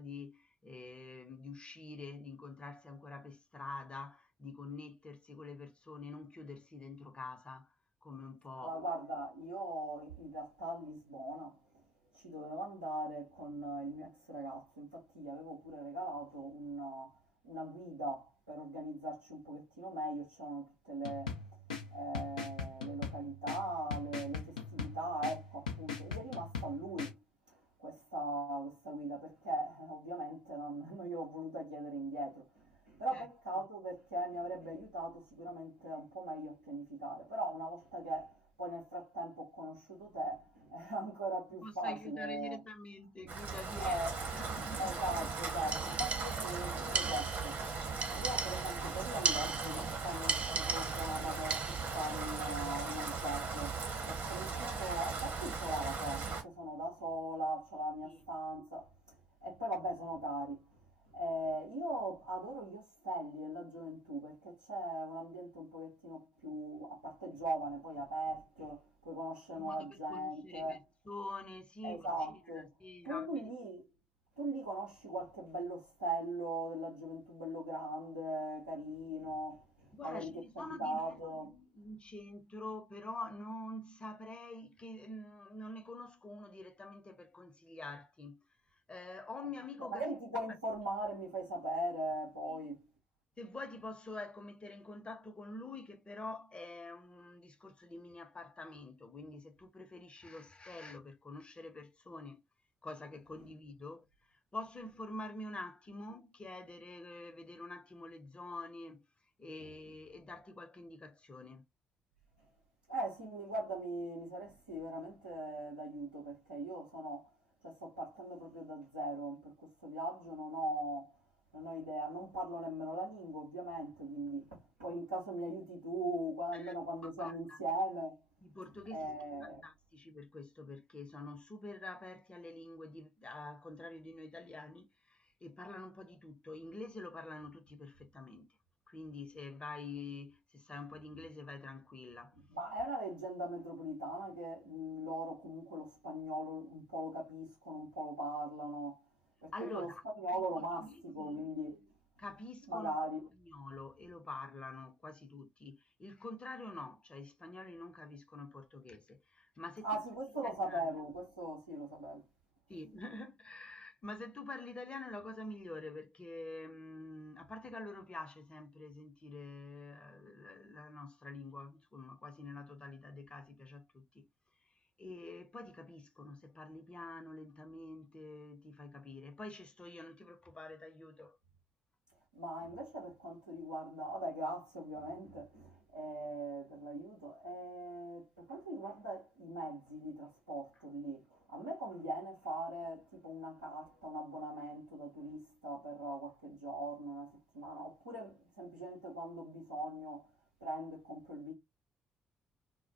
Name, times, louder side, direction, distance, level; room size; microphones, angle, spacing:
voice 1, 0.0-7.7 8.0-8.8 33.1-33.3 41.6-44.0 44.3-45.0 58.0-58.2 69.5-70.8 71.0-73.3 79.9-81.2 81.5-88.4 88.9-90.0 92.5-92.6 93.4-102.4 102.8-109.0 109.4-111.6 126.5-126.7 127.0-127.6 128.4-129.1 129.4-138.5 138.9-142.4 149.5-150.0 150.3-151.4 152.2-153.0 153.3-160.0 160.4-160.9 162.7-174.3 175.0-181.4, left 2 dB, 25° left, 0.7 m, -47 dB
voice 2, 8.6-11.6 12.1-17.1 17.4-21.4 21.9-27.2 27.8-42.6 43.8-44.2 44.8-47.6 47.8-53.8 54.1-58.9 59.4-60.6 61.1-70.8 71.8-72.7 73.0-73.8 74.4-81.6 89.9-92.8 112.9-117.3 117.6-121.1 121.5-128.2 128.9-129.6 142.5-149.0 149.4-151.8 152.7-153.3 159.8-162.2 182.3-200.3 200.6-201.5, right 1 dB, 90° right, 0.6 m, -40 dB
sound 1, 21.0-27.1, left 5 dB, 85° left, 0.4 m, -41 dB
Rain, 43.3-56.4, right 4 dB, 55° right, 0.9 m, -38 dB
sound 2, 45.7-46.6 46.9-47.6 48.0-48.8 49.2-49.9 50.3-51.2 51.5-52.0, right 4 dB, 30° right, 0.5 m, -36 dB
2.2 x 2.2 x 2.5 m
figure-of-eight pair, 40°, 4 cm